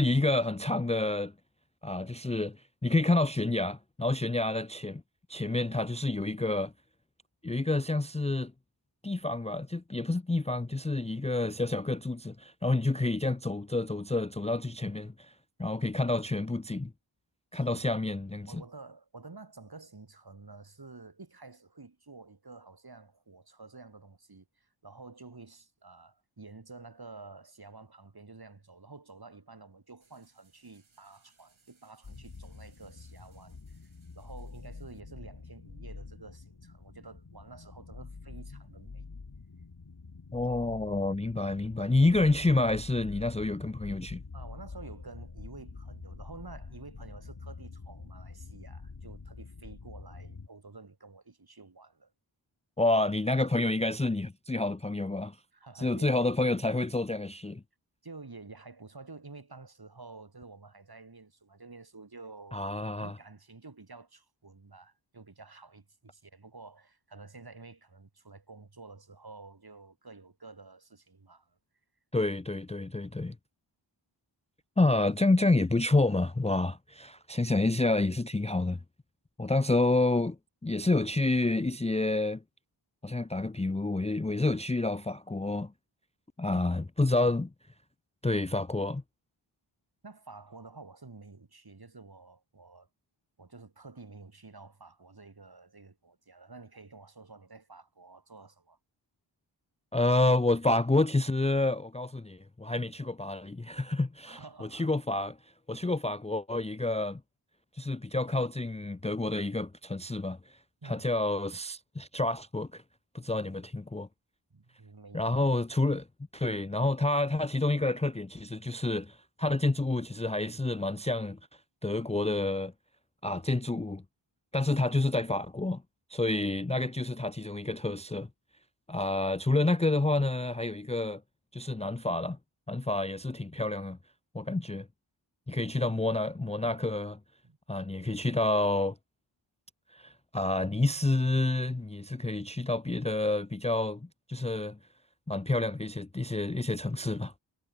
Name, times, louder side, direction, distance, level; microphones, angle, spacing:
voice 1, 0.0-1.3 1.8-2.6 2.8-5.0 5.3-6.7 7.4-8.5 9.0-15.3 15.6-16.9 17.5-18.6 40.3-44.2 52.8-55.4 55.8-57.6 62.5-63.1 72.1-73.4 74.8-78.8 79.4-80.4 80.6-82.4 83.0-85.7 86.4-87.5 88.2-89.0 99.9-105.3 105.7-107.2 107.8-110.4 110.8-112.8 113.1-114.1 115.1-116.1 116.3-121.4 121.8-122.7 123.2-124.0 124.5-125.8 126.1-128.3 128.9-131.2 131.5-132.4 132.7-134.0 134.3-134.9 135.5-137.2 137.7-139.0 139.9-144.8 145.3-147.3, left 2 dB, 15° left, 0.6 m, -29 dB
voice 2, 17.5-17.9 18.5-33.6 34.1-39.1 44.3-52.1 55.5-56.2 58.0-62.6 63.0-71.6 90.0-92.9 93.4-98.8 104.2-105.0 110.8-111.0 114.5-115.4 135.8-136.0 137.4-137.6, right 3 dB, 50° right, 4.3 m, -50 dB
sound 1, 30.0-35.0, right 4 dB, 75° right, 6.7 m, -69 dB
sound 2, 32.0-50.5, left 4 dB, 50° left, 2.8 m, -46 dB
wide cardioid pair, 50°, 48 cm